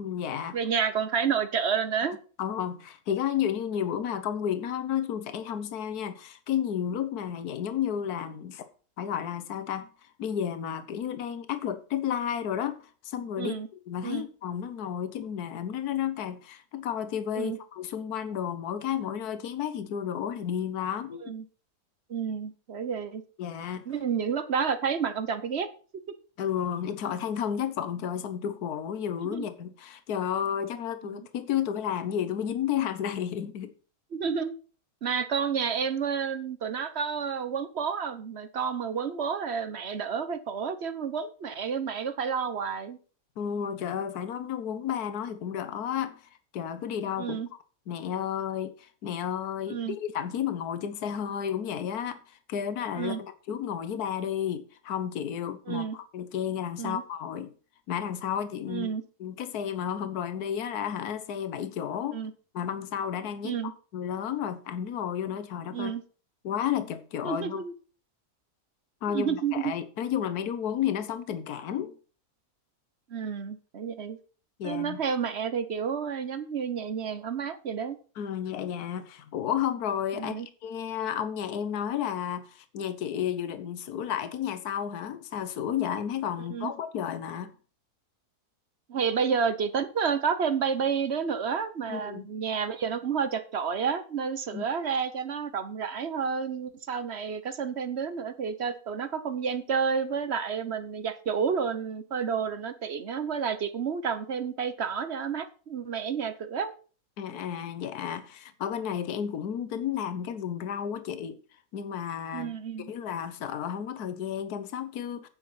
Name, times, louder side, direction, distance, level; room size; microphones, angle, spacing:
voice 1, 0.0-0.6 2.4-8.6 9.0-13.6 13.9-21.3 23.4-23.8 26.4-33.7 43.4-47.4 47.9-57.5 57.9-58.9 59.2-62.2 62.5-63.6 63.9-65.9 66.4-67.6 69.0-72.0 74.6-75.0 78.2-87.5 91.9-92.3 94.5-94.6 107.2-111.4 111.7-112.5 112.9-115.3, left 9 dB, 75° left, 1.5 m, -32 dB
voice 2, 0.5-2.2 13.4-13.7 14.0-14.3 17.3-17.6 21.2-21.4 22.1-23.2 23.9-25.7 26.1-26.2 29.2-29.5 34.1-34.5 35.0-43.0 47.2-47.5 49.7-50.0 53.0-53.2 55.7-56.0 56.8-57.0 58.7-59.0 62.1-62.3 63.4-63.7 65.7-66.0 67.2-67.7 69.1-69.7 73.1-74.2 74.6-78.0 80.1-80.5 86.5-86.7 88.9-106.7 112.3-112.9, right 6 dB, 45° right, 1.2 m, -30 dB
9.5 x 7.0 x 5.7 m
omnidirectional pair, 1.6 m